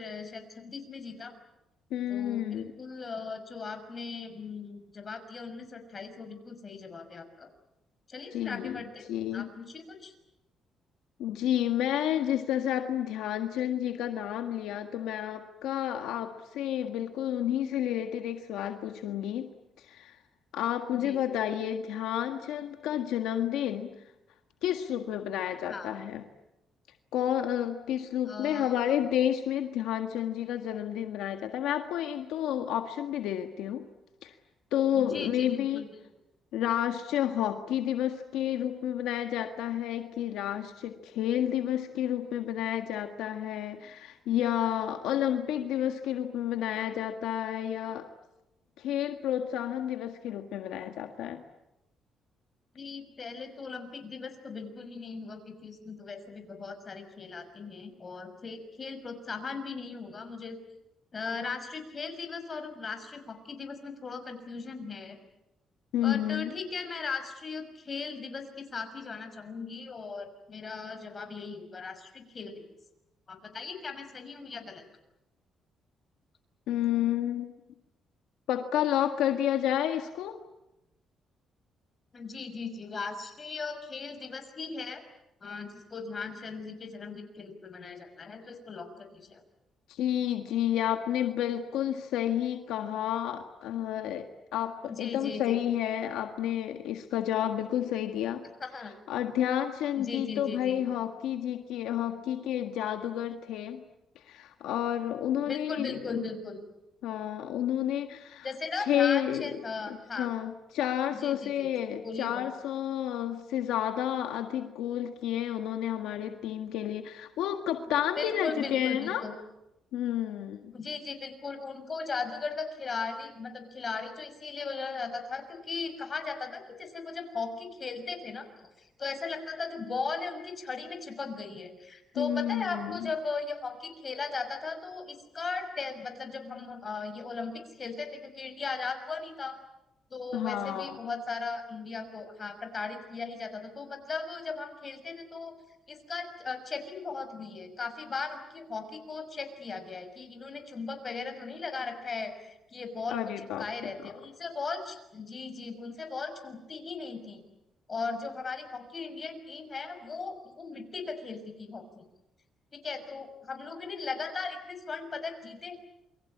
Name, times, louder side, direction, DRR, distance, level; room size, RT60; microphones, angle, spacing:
voice 1, 0.0-1.3 2.1-7.5 8.1-10.1 21.0-21.3 25.7-25.9 28.3-29.0 34.9-35.9 52.7-60.6 61.1-65.2 66.0-72.6 73.3-74.8 82.1-85.0 85.4-89.4 94.9-95.6 98.6-98.9 100.0-100.8 105.4-106.6 108.4-110.3 111.2-111.7 112.0-112.5 118.2-119.3 120.7-139.6 140.1-145.5 145.9-153.2 153.6-157.4 157.9-162.0 162.7-165.8, left 4 dB, 40° left, 8 dB, 6.0 m, -38 dB
voice 2, 1.9-2.7 8.3-8.8 9.1-9.5 11.2-19.5 19.8-20.2 20.5-23.9 24.6-26.2 27.1-33.8 34.2-34.3 34.7-35.8 36.5-48.1 48.8-51.4 65.9-66.5 76.7-77.5 78.5-80.4 89.9-94.2 94.5-98.4 99.1-103.8 104.1-106.2 107.0-108.4 108.9-109.5 110.2-119.2 119.9-120.7 132.1-133.1 140.3-141.1 153.1-154.1, left 11 dB, 90° left, 6 dB, 1.7 m, -30 dB
28.0 x 24.5 x 8.7 m, 0.93 s
cardioid pair, 90°, 0 cm